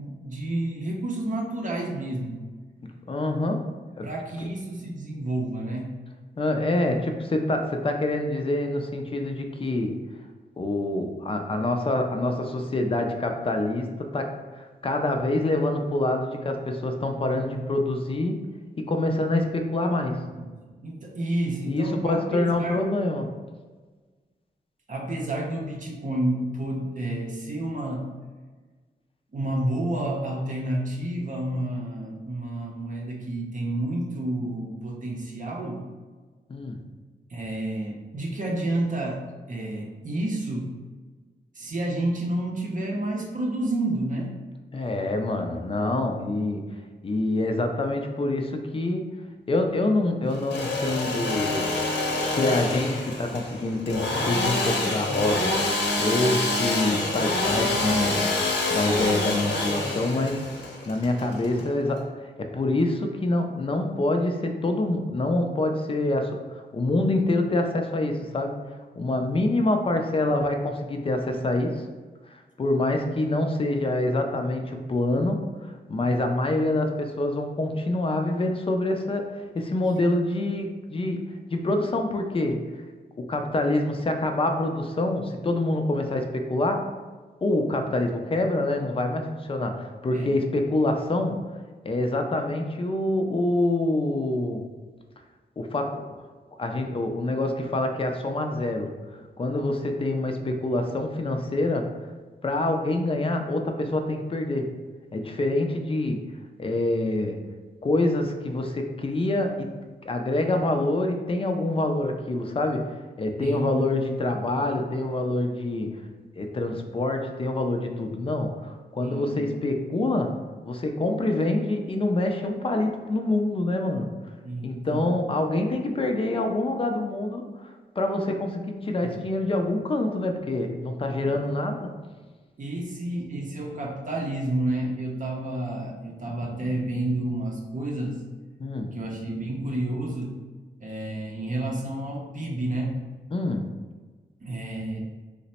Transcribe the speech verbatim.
de recursos naturais mesmo, Aham. para que isso se desenvolva, né? Ah, É, tipo, você tá, você tá querendo dizer no sentido de que o, a, a nossa, a nossa sociedade capitalista tá cada vez levando para o lado de que as pessoas estão parando de produzir e começando a especular mais. Ent- Isso, E isso então, pode se tornar um apesar, problema. apesar do Bitcoin po- é, ser uma, uma boa alternativa, uma, uma moeda que tem muito potencial, Hum, é, de que adianta é, isso se a gente não tiver mais produzindo, né? é, mano, não. E, e é exatamente por isso que eu, eu não, eu não entendo se é a gente que está conseguindo ter fugir um pouco da roda, ou se faz parte né, da ideia da manipulação, mas na minha cabeça é exa- é por isso que não, não pode ser todo, não pode ser a so- o mundo inteiro ter acesso a isso, sabe? Uma mínima parcela vai conseguir ter acesso a isso, por mais que não seja exatamente o plano, mas a maioria das pessoas vão continuar vivendo sobre essa, esse modelo de, de, de produção, porque o capitalismo, se acabar a produção, se todo mundo começar a especular, ou o capitalismo quebra, né, não vai mais funcionar, porque a É, especulação é exatamente o, o, o fato, a gente, o, o negócio que fala que é a soma zero. Quando você tem uma especulação financeira, para alguém ganhar, outra pessoa tem que perder. É diferente de é, coisas que você cria e agrega valor e tem algum valor aquilo, sabe? É, tem o sim, valor de trabalho, tem o valor de é, transporte, tem o valor de tudo. Não. Quando sim. você especula, você compra e vende e não mexe um palito no mundo, né, mano? Então, Então, alguém tem que perder em algum lugar do mundo para você conseguir tirar esse dinheiro de algum canto, né? Porque não tá gerando nada. esse, esse é o capitalismo, né? Eu tava, eu tava até vendo umas coisas que eu Hum, achei bem curioso, é, em relação ao P I B, né? hum,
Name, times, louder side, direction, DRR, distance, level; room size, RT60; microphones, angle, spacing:
voice 1, 0.0-2.4 4.0-5.9 20.2-22.8 24.9-28.1 29.3-35.8 37.3-40.7 41.6-44.3 90.1-90.4 113.3-113.9 119.0-119.3 124.4-125.1 129.0-129.1 131.2-131.4 132.6-138.2 138.9-140.3 140.8-143.0 144.4-145.0, right 1 dB, 45° right, -1 dB, 0.6 m, -30 dB
voice 2, 3.1-3.6 4.0-4.1 4.4-4.5 6.4-10.0 10.6-13.9 14.1-18.4 18.8-20.2 21.6-23.3 36.5-36.8 44.7-46.6 47.0-49.1 49.5-51.7 52.4-60.4 60.9-68.6 69.0-71.8 72.6-81.2 81.5-82.6 83.2-86.9 87.4-91.4 91.8-94.6 95.6-96.0 96.6-98.9 99.4-101.9 102.4-104.7 105.1-106.2 106.6-107.4 107.8-109.7 110.0-112.9 113.2-115.9 116.4-120.3 120.6-124.1 124.6-131.9 138.6-138.9 143.3-143.7, left 2 dB, 30° left, 4 dB, 0.4 m, -26 dB
Engine / Sawing, 50.3-62.0, left 2 dB, 80° left, 0.8 m, -27 dB
3.2 x 2.0 x 4.1 m, 1.4 s
wide cardioid pair, 125°, 18 cm